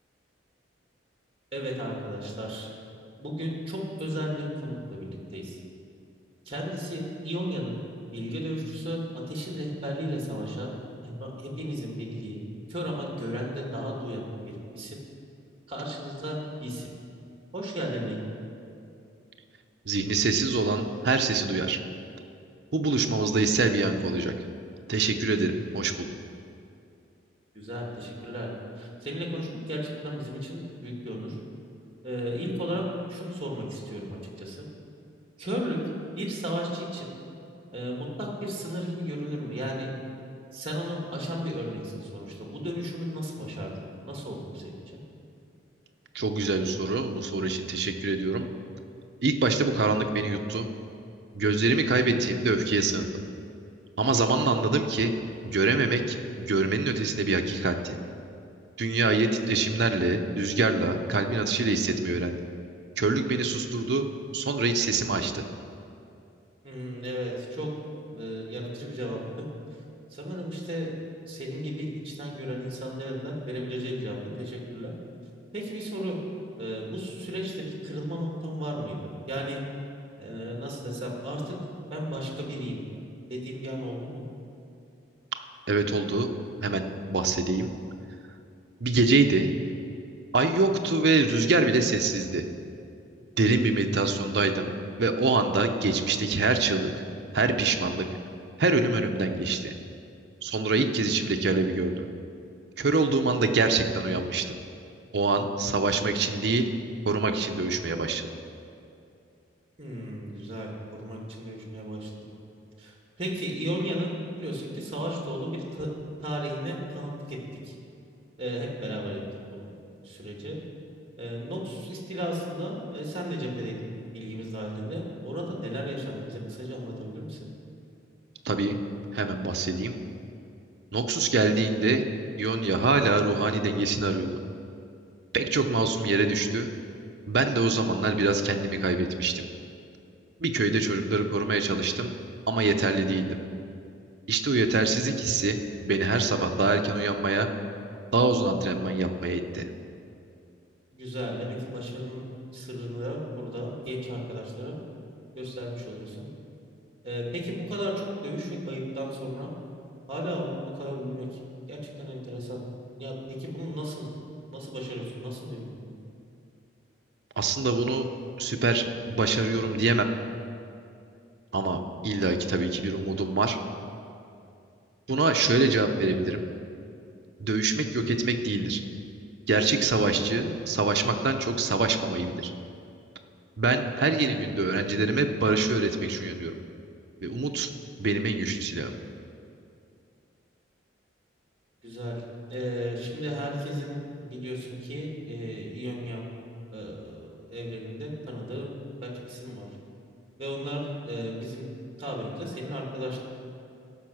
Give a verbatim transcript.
Evet arkadaşlar, bugün çok özel bir konukla birlikteyiz. Kendisi İonya'nın bilge dövüşçüsü, ateşin rehberliğiyle savaşan, hem- hepimizin bildiği, kör ama gören de daha duyan bir isim. Karşınızda Lisin. Hoş geldin Lee. Zihni sessiz olan her sesi duyar. Bu buluşmamızda hissel bir yankı olacak. Teşekkür ederim, hoş buldum. Güzel, teşekkürler. Seninle konuşmak gerçekten bizim için büyük bir onur. Ee, ilk olarak şunu sormak istiyorum açıkçası. Körlük bir savaşçı için e, mutlak bir sınır gibi görünür mü? Yani sen onu aşan bir örneksin sonuçta. Bu dönüşümü nasıl başardın? Nasıl oldu bu senin için? Çok güzel bir soru. Bu soru için teşekkür ediyorum. İlk başta bu karanlık beni yuttu. Gözlerimi kaybettiğimde öfkeye sığındım. Ama zamanla anladım ki görememek, görmenin ötesinde bir hakikatti. Dünyayı titreşimlerle, rüzgarla, kalbin atışıyla hissetmeyi öğrendim. Körlük beni susturdu, sonra iç sesimi açtı. Hmm, evet, çok e, yanıcı bir cevaptı. Sanırım işte senin gibi içten gören insanların da verebileceği bir cevaptı. Teşekkürler. Peki bir soru. E, bu süreçte bir kırılma noktan var mıydı? Yani e, nasıl desem artık ben başka biriyim dediğim bir an oldu mu? Evet oldu, hemen bahsedeyim. Bir geceydi, ay yoktu ve rüzgar bile sessizdi. Derin bir meditasyondaydım ve o anda geçmişteki her çığlık, her pişmanlık, her ölüm önümden geçti. Sonra ilk kez içimdeki alevi gördüm. Kör olduğum anda gerçekten uyanmıştım. O an savaşmak için değil, korumak için dövüşmeye başladım. Hmm, güzel. Korumak için dövüşmeye başladım. Peki İonya'nın biliyorsun ki savaş dolu bir ta- tarihine tanıklık ettik. Ee, hep beraber ettik bu süreci. Ee, Noxus istilasında e, sen de cephedeydin bilgimiz dahilinde. Orada neler yaşandı bize kısaca anlatabilir misin? Tabii hemen bahsedeyim. Noxus geldiğinde Ionia hala ruhani dengesini arıyordu. Pek çok masum yere düştü. Ben de o zamanlar biraz kendimi kaybetmiştim. Bir köyde çocukları korumaya çalıştım ama yeterli değildim. İşte o yetersizlik hissi beni her sabah daha erken uyanmaya, daha uzun antrenman yapmaya itti. Güzel. Demek ki başarının sırrını da burada genç arkadaşlara göstermiş oluyorsun. Ee, peki bu kadar çok dövüş ve kayıptan sonra hala umutlu kalabilmek gerçekten enteresan. Ya peki bunu nasıl nasıl başarıyorsun? Nasıl oluyor bu? Aslında bunu süper başarıyorum diyemem ama illaki tabii ki bir umudum var. Buna şöyle cevap verebilirim. Dövüşmek yok etmek değildir. Gerçek savaşçı savaşmaktan çok savaşmamayı bilir. Ben her yeni günde öğrencilerime barışı öğretmek için uyanıyorum. Ve umut benim en güçlü silahım. Güzel. Ee, şimdi herkesin biliyorsun ki e, İonya e, evreninde tanıdığı birkaç isim var. Ve onlar e, bizim tabirimizde senin arkadaşların.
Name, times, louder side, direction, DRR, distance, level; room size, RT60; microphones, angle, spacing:
voice 1, 1.5-2.7 3.2-5.6 6.4-7.8 8.1-10.7 11.0-12.4 12.7-15.0 15.7-16.9 17.5-18.2 27.5-28.5 28.8-31.4 32.0-32.8 33.1-34.6 35.4-35.8 36.1-37.1 37.7-39.9 40.5-44.6 44.9-45.0 66.6-67.7 68.1-69.4 70.1-70.9 71.3-74.9 75.5-76.2 76.6-79.6 80.2-81.6 81.9-82.8 83.3-84.2 109.8-112.3 112.8-115.9 116.2-117.4 117.6-117.8 118.4-119.2 119.5-119.7 120.0-120.6 121.2-127.5 150.9-152.2 152.5-154.8 155.3-156.3 157.0-159.5 160.1-161.4 161.7-162.6 163.0-164.1 164.5-165.9 191.8-192.2 192.5-196.3 196.7-198.7 199.0-199.7 200.4-201.7 202.0-203.2, equal, 30° right, 0 dB, 1.7 m, -34 dB
voice 2, 19.9-21.8 22.7-24.3 24.9-26.2 46.1-48.5 49.2-50.7 51.3-53.1 54.0-55.1 55.4-58.0 58.8-62.4 63.0-64.1 64.3-65.4 85.7-86.3 86.6-87.7 88.8-89.5 90.3-92.4 93.4-96.9 97.3-98.1 98.6-99.7 100.4-102.1 102.8-104.6 105.1-106.7 107.0-108.3 128.4-128.8 129.1-129.9 130.9-132.0 132.4-134.3 135.3-136.7 137.3-139.5 140.4-142.1 142.5-143.4 144.3-147.5 148.1-149.7 167.4-168.1 168.4-170.1 171.5-173.6 175.1-176.4 177.4-178.8 179.5-182.5 183.6-186.6 187.2-187.7 188.0-188.9, right 3 dB, 55° right, 6 dB, 0.6 m, -25 dB
13.5 x 5.6 x 6.2 m, 2.5 s
head